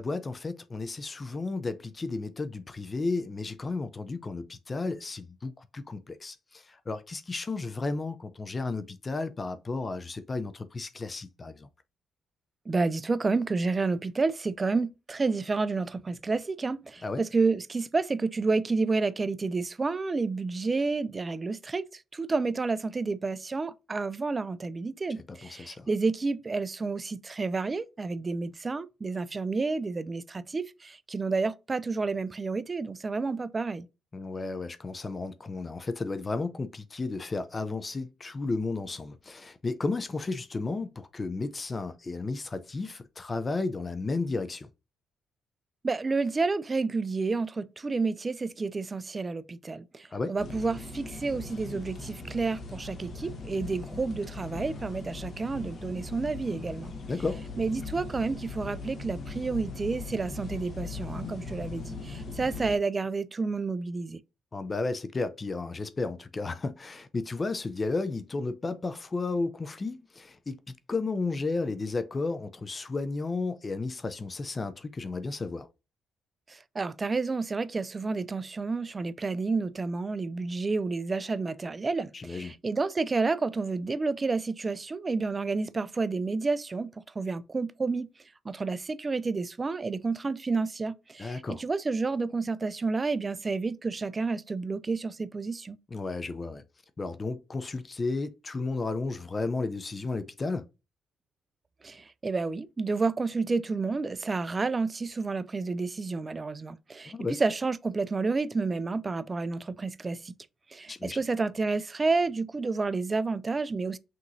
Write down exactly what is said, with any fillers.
Boîte, en fait, on essaie souvent d'appliquer des méthodes du privé, mais j'ai quand même entendu qu'en hôpital, c'est beaucoup plus complexe. Alors, qu'est-ce qui change vraiment quand on gère un hôpital par rapport à, je sais pas, une entreprise classique, par exemple? Bah, dis-toi quand même que gérer un hôpital, c'est quand même très différent d'une entreprise classique, hein. Ah ouais? Parce que ce qui se passe, c'est que tu dois équilibrer la qualité des soins, les budgets, des règles strictes, tout en mettant la santé des patients avant la rentabilité. J'avais pas pensé à ça. Les équipes, elles sont aussi très variées, avec des médecins, des infirmiers, des administratifs, qui n'ont d'ailleurs pas toujours les mêmes priorités, donc c'est vraiment pas pareil. Ouais, ouais, je commence à me rendre compte. En fait, ça doit être vraiment compliqué de faire avancer tout le monde ensemble. Mais comment est-ce qu'on fait justement pour que médecins et administratifs travaillent dans la même direction? Bah, le dialogue régulier entre tous les métiers, c'est ce qui est essentiel à l'hôpital. Ah On ouais? va pouvoir fixer aussi des objectifs clairs pour chaque équipe et des groupes de travail permettent à chacun de donner son avis également. D'accord. Mais dis-toi quand même qu'il faut rappeler que la priorité, c'est la santé des patients, hein, comme je te l'avais dit. Ça, ça aide à garder tout le monde mobilisé. Ah bah ouais, c'est clair, pire, hein, j'espère en tout cas. Mais tu vois, ce dialogue, il tourne pas parfois au conflit? Et puis comment on gère les désaccords entre soignants et administration? Ça, c'est un truc que j'aimerais bien savoir. Alors, tu as raison, c'est vrai qu'il y a souvent des tensions sur les plannings, notamment les budgets ou les achats de matériel. J'imagine. Et dans ces cas-là, quand on veut débloquer la situation, eh bien, on organise parfois des médiations pour trouver un compromis entre la sécurité des soins et les contraintes financières. Et tu D'accord. vois, ce genre de concertation-là, eh bien, ça évite que chacun reste bloqué sur ses positions. Ouais, je vois, ouais. Bah alors donc, consulter, tout le monde rallonge vraiment les décisions à l'hôpital? Eh bien oui, devoir consulter tout le monde, ça ralentit souvent la prise de décision, malheureusement. Ah Et puis, ouais, ça change complètement le rythme même, hein, par rapport à une entreprise classique. Est-ce que j'imagine. ça t'intéresserait, du coup, de voir les avantages, mais aussi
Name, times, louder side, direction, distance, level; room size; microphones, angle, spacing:
voice 1, 0.0-11.7 17.0-17.2 25.4-25.9 34.1-44.7 50.1-50.3 57.1-57.4 64.5-70.6 70.9-75.7 82.1-82.6 91.2-91.6 95.9-96.6 97.0-100.6 107.1-107.4 110.9-111.2, left 3 dB, 30° left, 0.6 m, -33 dB
voice 2, 12.7-33.9 45.8-56.9 57.6-64.2 76.5-86.9 87.2-88.1 88.5-95.8 101.8-110.3 110.7-114.0, right 4 dB, 30° right, 0.4 m, -30 dB
sound 1, 50.4-62.8, left 3 dB, 50° left, 1.3 m, -40 dB
6.1 x 3.0 x 2.6 m
cardioid pair, 90°, 0 cm